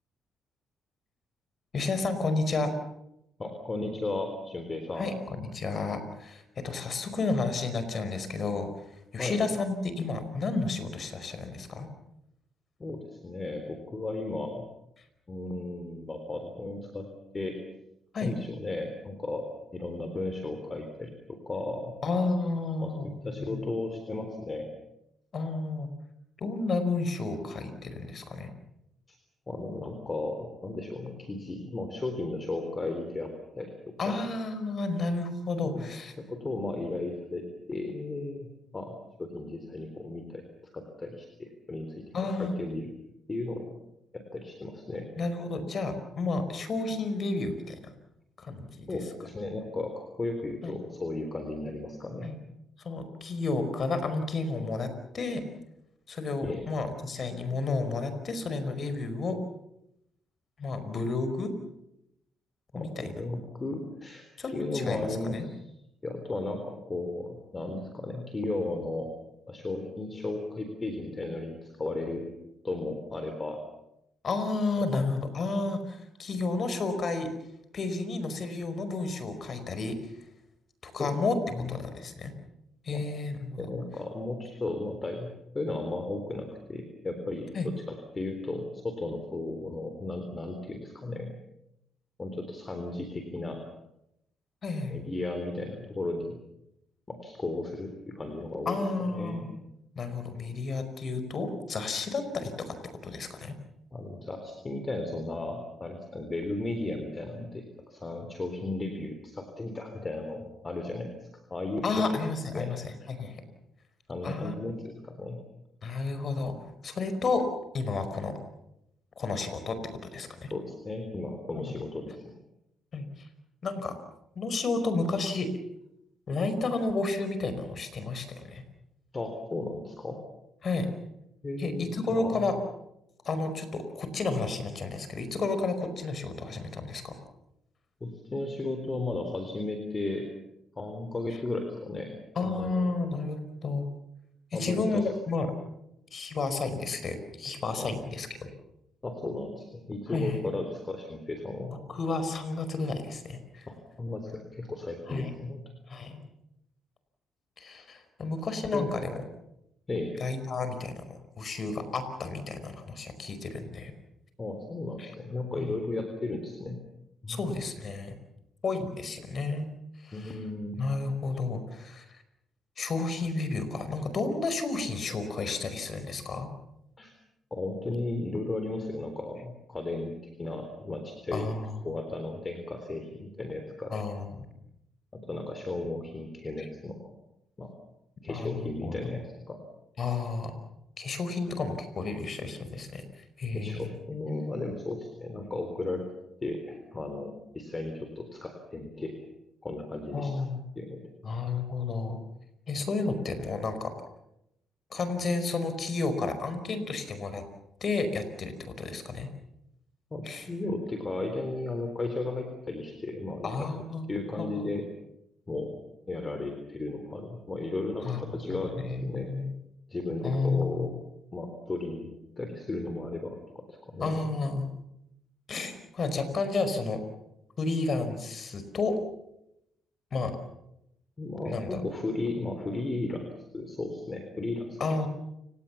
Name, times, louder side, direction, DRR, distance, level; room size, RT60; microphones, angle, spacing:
voice 1, 1.7-2.7 5.0-8.7 9.1-11.9 18.1-18.3 22.0-23.6 25.3-25.9 26.4-28.5 34.0-36.1 42.1-42.6 45.2-47.9 48.4-48.9 50.6-50.7 52.2-52.4 52.8-54.9 55.1-55.4 56.1-59.4 60.6-61.5 62.7-63.1 64.4-65.5 74.2-77.3 77.7-79.9 80.8-82.3 82.8-83.7 87.5-87.7 94.6-95.1 98.6-99.5 99.9-102.8 103.0-103.5 111.8-113.4 114.2-114.6 115.8-116.5 116.8-117.5 117.7-118.3 119.2-119.8 120.0-120.5 121.5-121.7 122.9-123.3 123.6-124.0 124.3-125.5 126.3-128.6 130.6-130.9 131.6-132.5 133.2-137.1 142.3-143.8 144.5-145.5 146.1-148.5 150.1-150.4 151.9-153.7 155.1-155.3 155.9-156.2 157.6-159.2 160.2-161.0 161.4-163.9 165.0-165.1 165.5-165.8 167.3-168.2 168.6-169.7 170.0-170.4 170.8-172.0 172.8-176.5 181.3-181.7 183.9-184.5 188.3-189.0 190.0-190.5 191.0-193.0 193.4-193.8 200.1-200.6 201.2-202.2 202.7-203.9 204.9-207.4 207.8-209.3 210.2-210.5 213.4-214.1 214.4-214.7 218.0-219.5 220.2-220.9 224.0-224.7 225.5-227.0 227.6-229.0 230.1-230.3 231.4-231.8 234.8-235.1, left 3 dB, 50° left, 10 dB, 5.0 m, -31 dB
voice 2, 3.4-5.1 9.1-9.4 12.8-14.6 15.3-17.1 17.3-17.6 18.2-21.9 22.8-24.7 29.1-29.2 29.5-34.2 35.6-35.9 36.2-38.5 38.7-40.4 40.7-42.0 42.4-42.9 43.3-43.7 44.1-45.1 48.9-52.3 56.4-56.6 62.7-64.3 64.5-65.6 66.0-69.1 69.5-72.2 72.6-73.6 74.9-75.2 81.0-81.1 81.5-81.8 82.9-83.0 83.6-91.3 92.2-93.7 94.9-96.4 97.1-98.8 99.1-99.5 103.9-112.2 112.5-112.7 114.1-115.4 120.5-122.2 129.1-130.2 131.4-132.4 138.0-140.3 140.8-142.1 142.4-142.8 144.5-145.1 147.8-147.9 149.0-151.8 153.7-155.6 158.7-158.9 159.9-160.2 164.4-166.8 167.2-167.4 170.1-170.8 177.0-177.1 177.5-181.5 181.8-184.1 185.1-187.1 187.6-187.8 188.2-189.6 193.5-196.1 196.4-199.2 199.6-200.3 200.8-201.0 210.1-213.7 214.1-214.9 215.5-215.8 216.1-219.3 219.9-220.9 221.3-222.1 222.4-224.2 231.2-234.8, left 2 dB, 30° left, 5 dB, 3.8 m, -35 dB
29.5 x 18.0 x 7.2 m, 0.83 s
cardioid pair, 90°, 0 cm